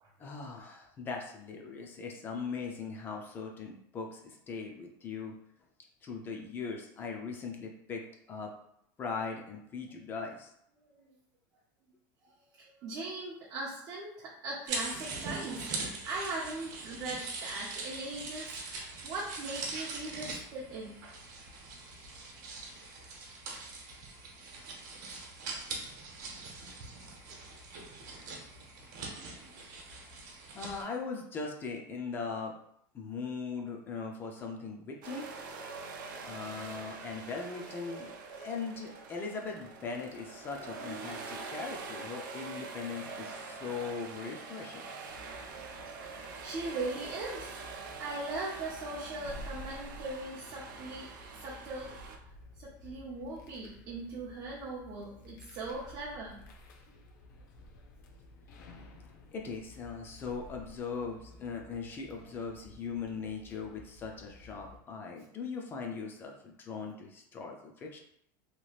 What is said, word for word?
Ah, that's hilarious. It's amazing how certain books stay with you through the years. I recently picked up Pride and Prejudice. Jane Austen, a classic choice. I haven't read that in ages. What made you revisit it? Uh, I was just i- in the mood uh, for something witty uh, and well written. And Elizabeth Bennet is such a fantastic character. Her independence is so refreshing. She really is. I love the social commentary subtly, subtle, subtly woven into her novel. It's so clever. It is uh, so observes. Uh, uh, she observes human nature with such a sharp eye. Do you find yourself drawn to historical fiction?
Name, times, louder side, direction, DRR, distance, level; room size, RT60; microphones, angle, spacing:
voice 1, 0.2-5.3 6.0-8.5 9.0-10.5 30.5-32.6 32.9-35.3 36.2-44.8 59.3-68.0, left 5 dB, 20° left, 1 dB, 0.4 m, -40 dB
voice 2, 12.6-20.9 29.0-29.1 46.0-46.1 46.4-51.1 51.4-51.9 52.6-56.4, right 2 dB, 35° right, -4 dB, 0.6 m, -40 dB
sound 1, 14.7-30.8, right 3 dB, 70° right, 0.9 m, -42 dB
sound 2, 35.0-52.2, right 4 dB, 85° right, 0.5 m, -44 dB
sound 3, 45.1-64.8, left 1 dB, 85° left, 0.6 m, -53 dB
3.1 x 2.9 x 2.4 m, 0.72 s
supercardioid pair, 165°, 10 cm